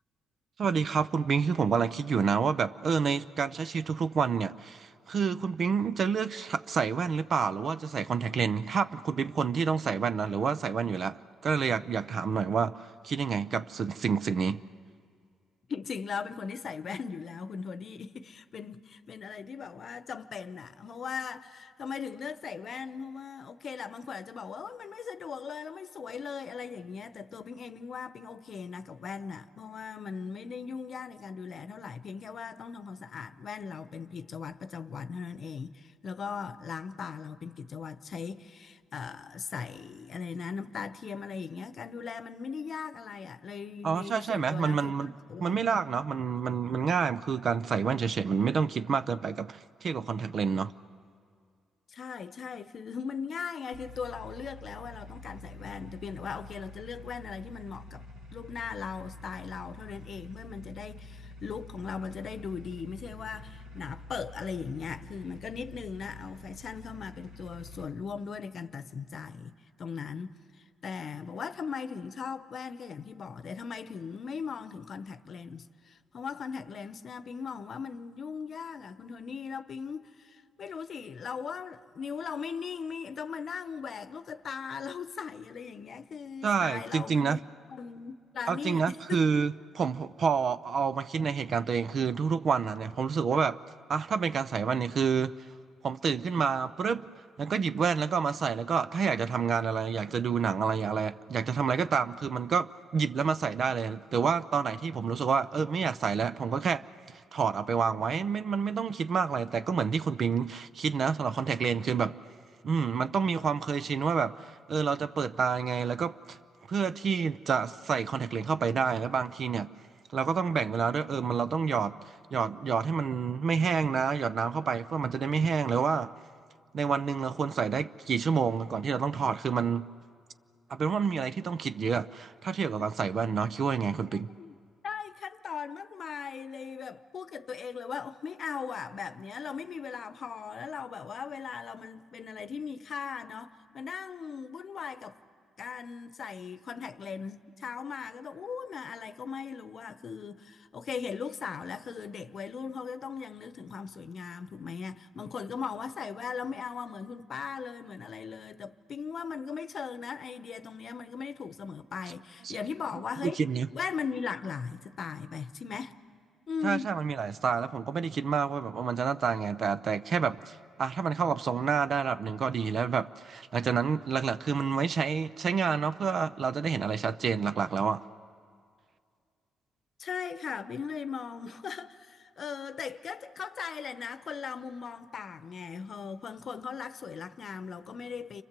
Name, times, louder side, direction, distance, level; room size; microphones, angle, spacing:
voice 1, 0.6-14.6 43.8-45.1 45.4-50.7 86.4-87.4 88.5-93.6 93.9-95.3 95.8-97.1 97.4-106.8 107.3-112.2 112.6-116.4 116.7-119.7 120.1-122.0 122.3-126.1 126.7-129.9 130.7-134.3 162.4-162.6 163.2-163.7 166.6-178.0, right 6 dB, 50° right, 0.6 m, -28 dB
voice 2, 15.7-45.6 51.9-58.0 58.3-87.4 87.7-89.2 134.1-134.5 134.8-145.2 145.6-163.4 163.7-166.0 166.5-166.9 180.0-188.4, left 6 dB, 55° left, 0.9 m, -39 dB
sound 1, 53.7-67.8, left 2 dB, 75° right, 3.2 m, -47 dB
30.0 x 25.0 x 7.6 m
cardioid pair, 90°, 0 cm